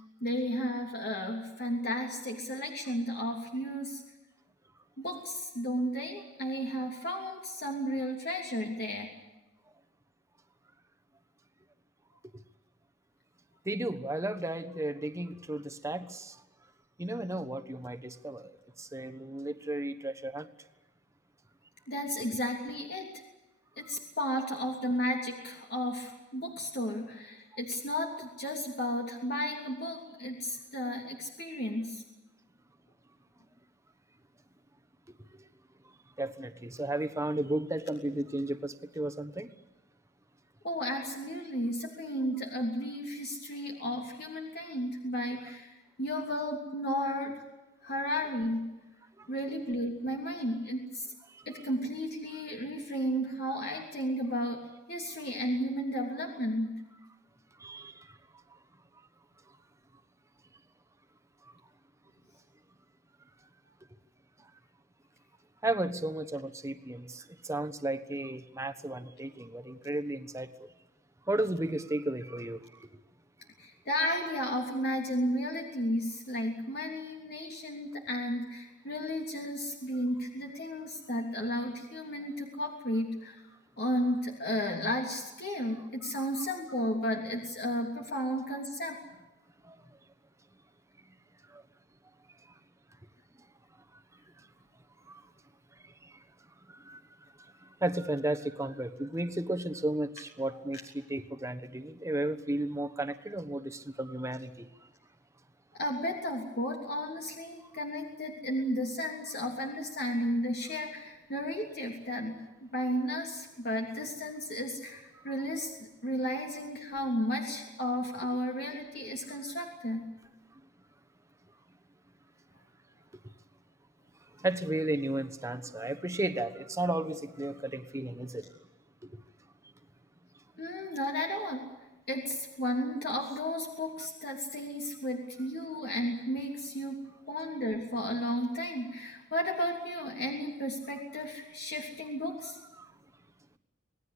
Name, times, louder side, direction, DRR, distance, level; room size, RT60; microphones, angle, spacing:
voice 1, 0.2-4.0 5.0-9.1 21.9-23.2 23.8-32.0 40.6-47.3 47.8-48.7 49.3-51.1 51.5-54.6 54.9-56.7 73.6-83.4 83.8-89.0 105.7-112.3 112.6-120.0 130.6-131.6 132.1-136.9 137.3-142.6, equal, 60° left, 1 dB, 3.1 m, -33 dB
voice 2, 13.7-16.3 17.0-18.5 18.8-20.5 36.2-39.5 51.5-51.7 57.6-58.0 65.6-70.5 71.3-72.6 89.6-89.8 91.5-91.6 95.1-95.2 96.8-97.0 97.8-104.7 124.4-128.5 142.8-142.9, right 1 dB, 15° right, 10 dB, 1.2 m, -34 dB
27.0 x 19.0 x 8.4 m, 1.1 s
head